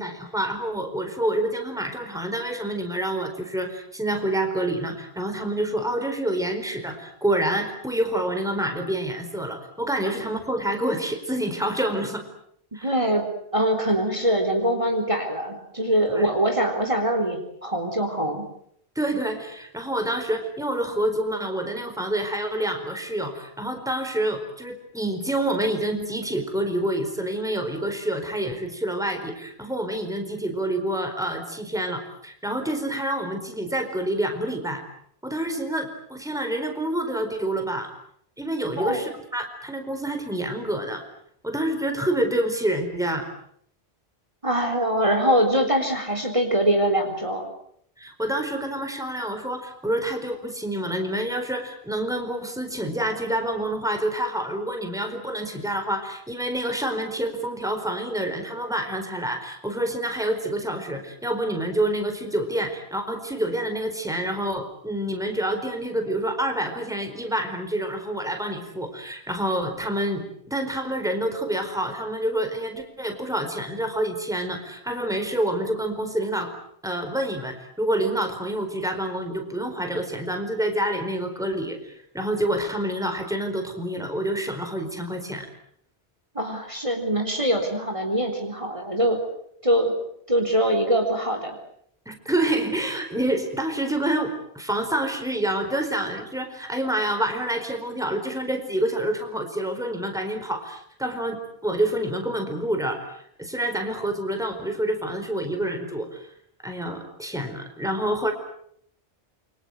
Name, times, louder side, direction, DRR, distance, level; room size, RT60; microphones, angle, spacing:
voice 1, 0.0-12.3 12.7-12.9 16.1-16.3 18.9-34.8 35.2-37.9 38.4-41.0 41.4-43.3 48.0-76.5 76.8-85.5 92.1-106.3 106.6-108.3, right 1 dB, 5° right, 6 dB, 4.3 m, -27 dB
voice 2, 12.8-13.2 13.5-18.4 38.8-39.0 44.4-47.5 86.3-89.2 89.6-89.9 90.3-91.6, right 1 dB, 30° right, 4 dB, 4.1 m, -23 dB
28.5 x 25.5 x 8.0 m, 0.69 s
omnidirectional pair, 1.1 m